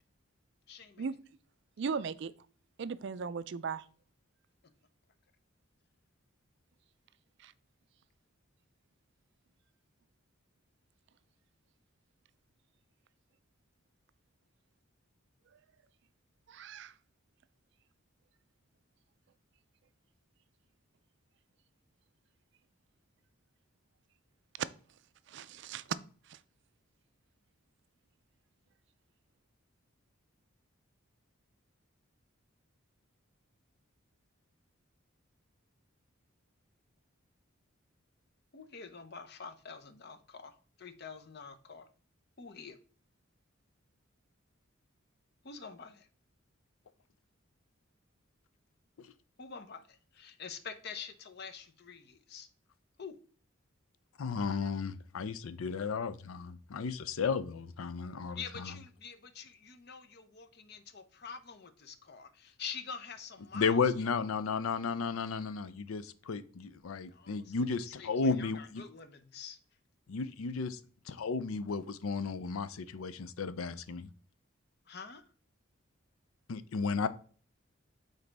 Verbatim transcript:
You you would make it. It depends on what you buy. Who here gonna buy a five thousand dollar car, three thousand dollar car? Who here? Who's gonna buy that? Who gonna buy that? And expect that shit to last you three years? Who? Um, I used to do that all the time. I used to sell those kind of all the yeah, time. Yeah, but you, yeah, but you, you know, you're walking into a problem with this car. She gonna have some. There was no, no, no, no, no, no, no, no, no, no. You just put you, like oh, you just told me. You, you, you just told me what was going on with my situation instead of asking me. Huh? When I.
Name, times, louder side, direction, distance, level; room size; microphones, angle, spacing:
voice 1, 0.7-1.1 38.5-41.9 42.4-42.8 45.4-46.1 49.4-52.5 53.0-53.2 58.4-64.3 67.1-69.6 74.9-75.2, left 6 dB, 50° left, 0.7 m, -47 dB
voice 2, 1.8-2.3 2.8-3.9 7.4-7.5 16.5-16.9 24.6-24.7 25.3-25.9 26.2-26.4, right 5 dB, 55° right, 0.4 m, -37 dB
voice 3, 54.2-58.7 63.5-68.8 70.1-70.8 71.1-74.1 76.5-77.1, left 5 dB, 85° left, 0.5 m, -34 dB
9.0 x 4.0 x 3.4 m
head